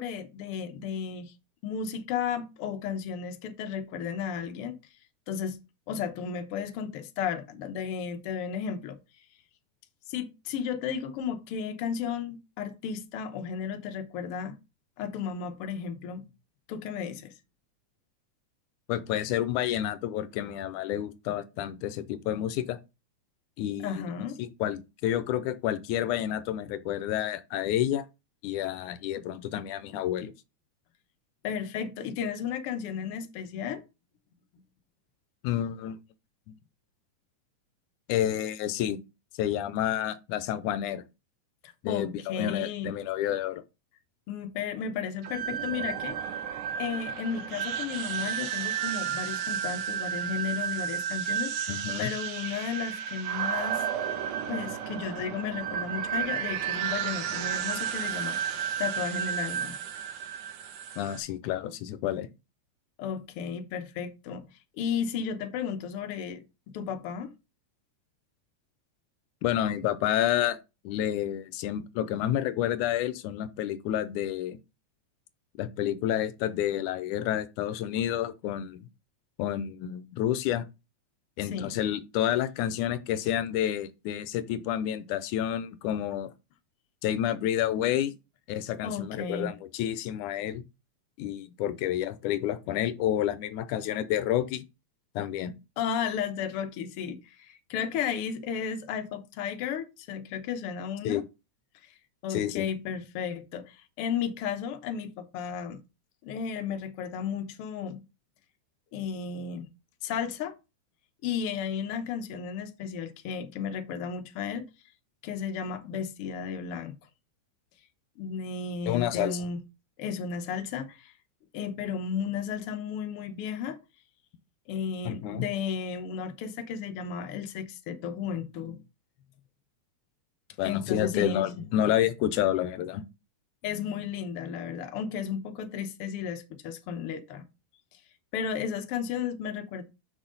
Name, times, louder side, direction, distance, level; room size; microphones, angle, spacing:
voice 1, 0.0-1.3 1.6-4.7 5.3-5.6 5.9-9.0 10.1-14.6 15.0-16.3 16.7-17.3 23.8-24.4 31.4-33.8 41.9-42.9 44.3-46.4 46.8-53.8 54.5-59.8 63.0-64.4 64.8-66.4 66.7-67.3 81.4-81.7 88.8-89.5 95.8-101.2 102.2-105.8 106.2-108.0 108.9-109.7 110.0-110.5 111.2-114.7 115.2-117.0 118.2-119.6 120.0-121.1 121.5-123.8 124.7-128.8 130.6-131.6 133.6-137.4 138.3-139.8, left 7 dB, 60° left, 1.6 m, -34 dB
voice 2, 18.9-22.8 23.6-24.0 24.4-28.0 28.4-30.3 35.4-36.0 36.5-36.6 38.1-39.0 39.4-41.0 41.8-43.6 51.7-52.1 61.0-62.3 69.4-70.6 70.9-74.6 75.6-78.8 79.4-80.6 81.4-86.3 87.0-88.1 88.5-90.6 91.2-94.6 95.2-95.5 101.0-101.2 102.3-102.7 118.9-119.4 125.1-125.5 130.6-133.0, left 11 dB, 85° left, 2.1 m, -29 dB
sound 1, 45.2-61.2, right 9 dB, 90° right, 2.5 m, -32 dB
6.2 x 6.2 x 3.9 m
omnidirectional pair, 3.5 m